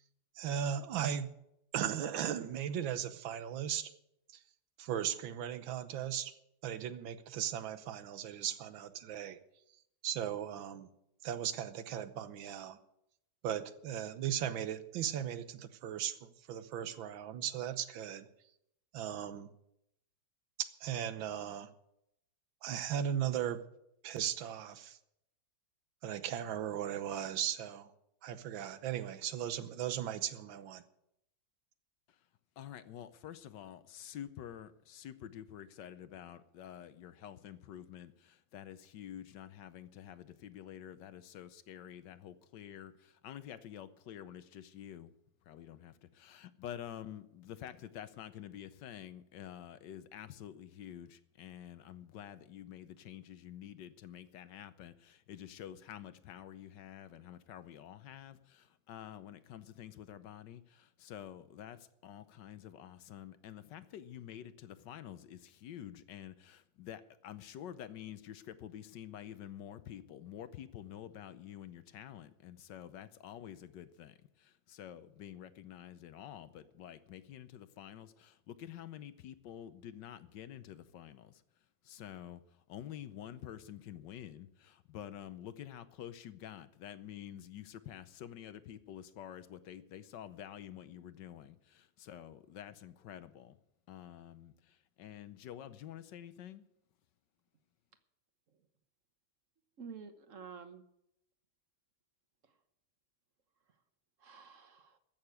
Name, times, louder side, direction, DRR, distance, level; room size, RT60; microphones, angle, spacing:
voice 1, 0.4-1.3 1.7-3.9 4.8-6.3 6.6-9.4 10.0-10.9 11.2-12.8 13.4-18.2 18.9-19.5 20.6-21.7 22.6-23.6 24.0-25.0 26.0-27.9 28.2-30.8, right 9 dB, 85° right, 12 dB, 1.6 m, -37 dB
voice 2, 32.6-45.1 45.5-81.4 81.8-82.4 82.7-93.6 93.9-96.6, left 10 dB, 70° left, 13 dB, 1.4 m, -49 dB
voice 3, 99.8-100.9 102.4-102.6 104.2-105.0, right 6 dB, 45° right, 9 dB, 1.3 m, -50 dB
14.5 x 6.6 x 9.4 m, 0.79 s
omnidirectional pair, 2.1 m